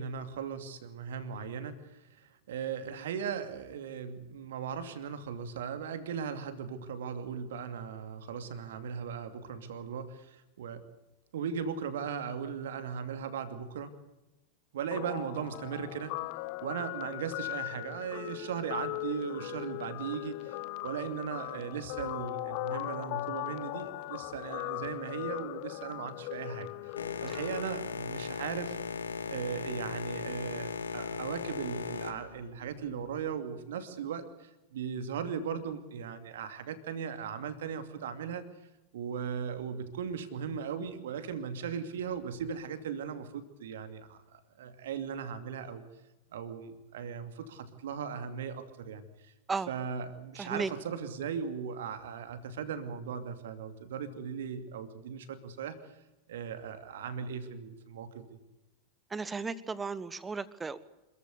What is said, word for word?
إن أنا أخلّص مهام معيّنة، آآ الحقيقة آآ ما باعرفش إن أنا أخلّصها، بأجّلها لحد بُكرة، باقعد أقول بقى أنا خلاص أنا هاعملها بقى بُكرة إن شاء الله، و وييجي بُكرة بقى أقول لأ أنا هاعملها بعد بُكرة، والاقي بقى الموضوع مستمر كده، وأنا ما أنجزتش أي حاجة، آآ الشهر يعدّي والشهر اللي بعديه ييجي، والاقي إن أنا آآ لسه المهمة اللي مطلوبة منّي دي لسه أنا زي ما هي، ولسه أنا ما عملتش فيها أي حاجة. الحقيقة أنا مش عارف آآ يعني آآ أ أواكب ال الع الحاجات اللي ورايا، وفي نفس الوقت بيظهر لي برضه يعني حاجات تانية، أعمال تانية المفروض أعملها، و وبتكون مش مهمة أوي، ولكن بانشغل فيها وباسيب الحاجات اللي أنا المفروض يعني قايل إن أنا هاعملها، أو أو آآ المفروض حاطط لها أهمية أكتر يعني. آه، فمش عارف فاهماك. أتصرّف إزاي وأع أتفادى الموضوع ده، فلو تقدري تقولي لي أو تدّيني شوية نصايح آآ أعمل إيه في ال في المواقف دي؟ أنا فاهماك طبعًا وشعورك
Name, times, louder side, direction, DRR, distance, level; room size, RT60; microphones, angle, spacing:
voice 1, 0.0-10.8 11.3-13.9 14.7-16.1 16.6-38.4 38.9-45.8 46.3-49.3 49.7-55.9 56.3-58.4, right 7 dB, 60° right, 9 dB, 2.6 m, -38 dB
Guitar, 14.9-27.6, left 20 dB, 45° left, 0.7 m, -39 dB
Boat Water vehicle, 27.0-33.3, left 5 dB, 70° left, 1.4 m, -38 dB
voice 2, 50.4-50.7 59.1-60.8, right 4 dB, 15° right, 17 dB, 1.2 m, -35 dB
27.0 x 14.5 x 8.4 m, 1.0 s
figure-of-eight pair, 90°, 0 cm